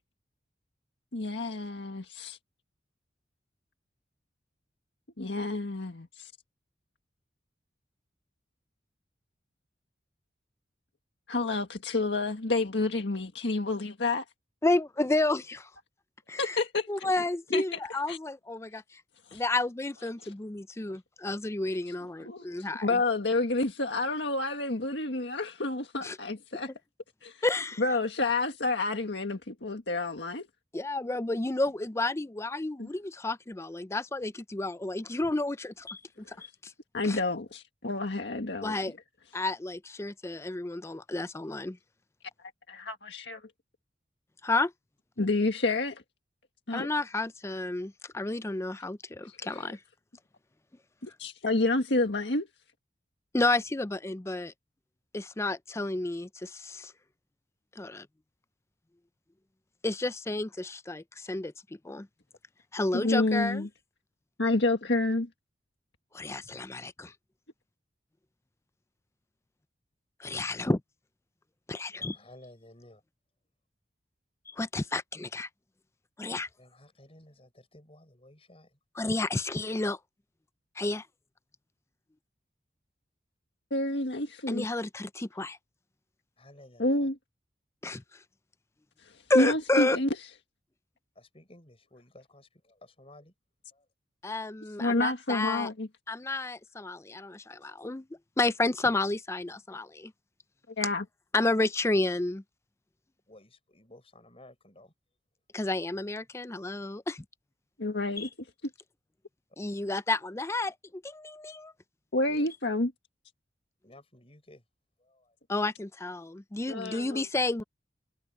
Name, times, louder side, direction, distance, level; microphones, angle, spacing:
voice 1, 1.1-2.4 5.2-6.3 11.3-14.2 16.4-17.1 17.5-17.6 18.1-18.2 19.3-19.4 22.2-26.7 27.2-27.4 27.8-30.5 32.8-32.9 36.9-38.7 42.7-43.4 45.2-46.0 46.7-46.9 49.3-49.7 51.0-52.5 62.9-63.7 64.4-65.3 83.7-84.7 86.8-87.2 89.4-90.1 94.8-95.9 100.8-101.0 107.8-108.3 112.1-112.9 116.7-117.3, left 2 dB, 75° left, 1.7 m, -29 dB
voice 2, 14.6-15.7 16.3-16.6 16.9-19.0 19.3-23.0 26.0-26.2 27.4-27.8 30.7-36.0 36.3-36.7 37.0-37.2 38.6-38.9 39.3-41.8 44.4-44.7 46.7-49.8 53.3-54.5 55.1-56.9 57.8-58.1 59.8-61.5 61.8-62.1 62.7-63.7 66.1-67.1 70.2-70.8 71.7-72.2 74.5-75.5 76.2-76.5 79.0-80.0 80.8-81.1 84.5-85.6 87.8-88.2 89.3-90.0 94.2-95.7 96.1-98.1 98.4-100.1 101.3-102.4 105.5-107.2 108.2-108.3 109.6-111.7 115.5-117.6, left 2 dB, 15° left, 0.5 m, -31 dB
voice 3, 72.0-73.0 76.6-78.8 86.4-87.1 91.2-93.3 93.7-93.9 103.3-104.9 112.2-112.4 113.8-114.6 115.0-115.4, left 1 dB, 30° left, 7.2 m, -55 dB
head